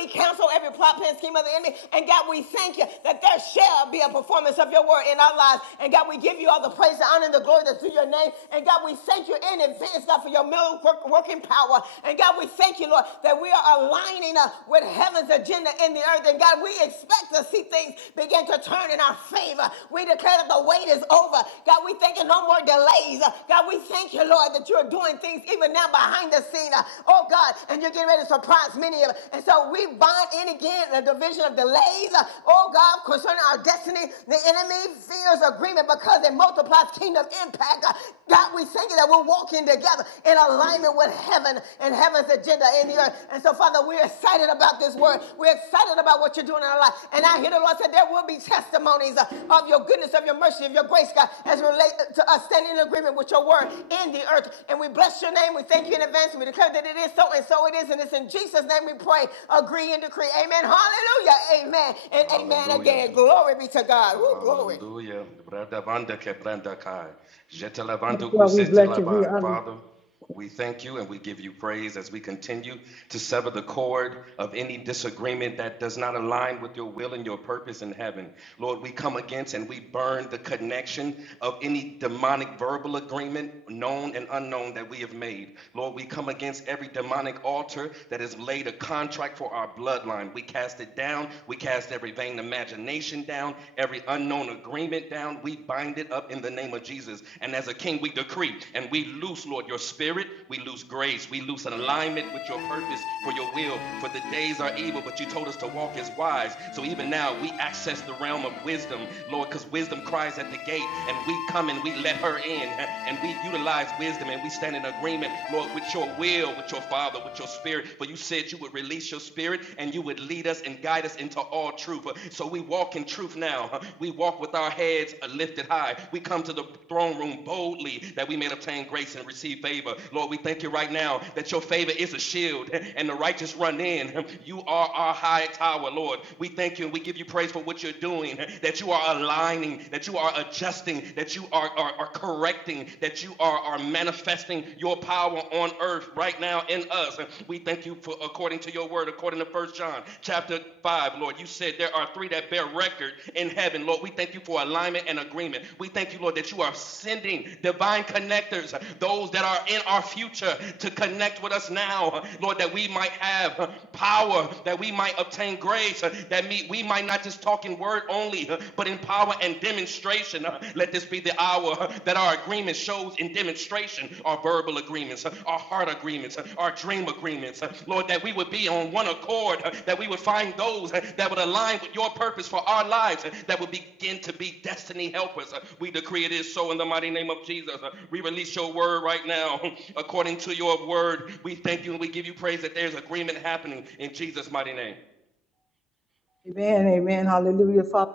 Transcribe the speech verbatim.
We cancel every plot, plan, scheme of the enemy. And God, we thank you that there shall be a performance of your word in our lives. And God, we give you all the praise, the honor, and the glory that's through your name. And God, we thank you in advance, God, for your miracle work, working power. And God, we thank you, Lord, that we are aligning uh, with heaven's agenda in the earth. And God, we expect to see things begin to turn in our favor. We declare that the wait is over. God, we thank you, no more delays. Uh, God, we thank you, Lord, that you're doing things even now behind the scene. Uh, oh, God, and you're getting ready to surprise many of us. And so we bind in again the division of delays. Uh, oh, God, concerning our destiny, the enemy fears agreement because it multiplies kingdom impact. Uh, God, we thank you that we're walking together in alignment with heaven and heaven's agenda in the earth. And so, Father, we're excited about this word. We're excited about what you're doing in our life. And I hear the Lord say there will be testimonies uh, of your goodness, of your mercy, of your grace, God, as it relates to us standing in agreement with your word in the earth. And we bless your name. We thank you in advance. And we declare that it is so, and so it is. And it's in Jesus' name we pray, agree, and decree. Amen. Hallelujah. Amen. And amen again. Glory be to God. Ooh, glory. Hallelujah. Father, we thank you and we give you praise as we continue to sever the cord of any disagreement that does not align with your will and your purpose in heaven. Lord, we come against and we burn the connection of any demonic verbal agreement, known and unknown, that we have made. Lord, we come against every demonic altar that has laid a contract for our bloodline. We cast it down. We cast every vain imagination down, every unknown agreement down. We bind it up in the name of Jesus. And as a king, we decree and we loose, Lord, your spirit. We lose grace. We lose an alignment with your purpose for your will. For the days are evil, but you told us to walk as wise. So even now we access the realm of wisdom, Lord, because wisdom cries at the gate, and we come and we let her in, and we utilize wisdom, and we stand in agreement, Lord, with your will, with your Father, with your spirit. For you said you would release your spirit and you would lead us and guide us into all truth. So we walk in truth now. We walk with our heads lifted high. We come to the throne room boldly that we may obtain grace and receive favor. Lord, we thank you right now that your favor is a shield and the righteous run in. You are our high tower, Lord. We thank you and we give you praise for what you're doing, that you are aligning, that you are adjusting, that you are, are, are correcting, that you are, are manifesting your power on earth right now in us. We thank you for according to your word, according to First John chapter five, Lord. You said there are three that bear record in heaven, Lord. We thank you for alignment and agreement. We thank you, Lord, that you are sending divine connectors, those that are in our future, to connect with us now, Lord, that we might have power, that we might obtain grace, that we might not just talk in word only, but in power and demonstration. Let this be the hour that our agreement shows in demonstration, our verbal agreements, our heart agreements, our dream agreements, Lord, that we would be on one accord, that we would find those that would align with your purpose for our lives, that would begin to be destiny helpers. We decree it is so in the mighty name of Jesus. We release your word right now. According to your word, we thank you and we give you praise that there's agreement happening in Jesus' mighty name. Amen. Amen. Hallelujah. Father.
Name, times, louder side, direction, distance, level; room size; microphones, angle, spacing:
voice 1, 0.0-64.8, left 12 dB, 85° left, 0.4 m, -20 dB
sound 1, 40.6-40.9 42.8-43.1 45.0-45.3 47.2-47.5 49.3-49.6 51.5-51.8 53.6-53.9 55.7-56.0, right 1 dB, 75° right, 7.2 m, -37 dB
voice 2, 62.2-63.0 64.1-69.8 70.3-74.1 74.4-194.9, right 4 dB, 30° right, 1.6 m, -29 dB
voice 3, 68.3-69.6 196.6-198.1, equal, ahead, 1.1 m, -20 dB
sound 2, 101.7-117.7, left 11 dB, 55° left, 1.2 m, -36 dB
26.5 x 9.1 x 4.9 m
hypercardioid pair, 75°, 0 cm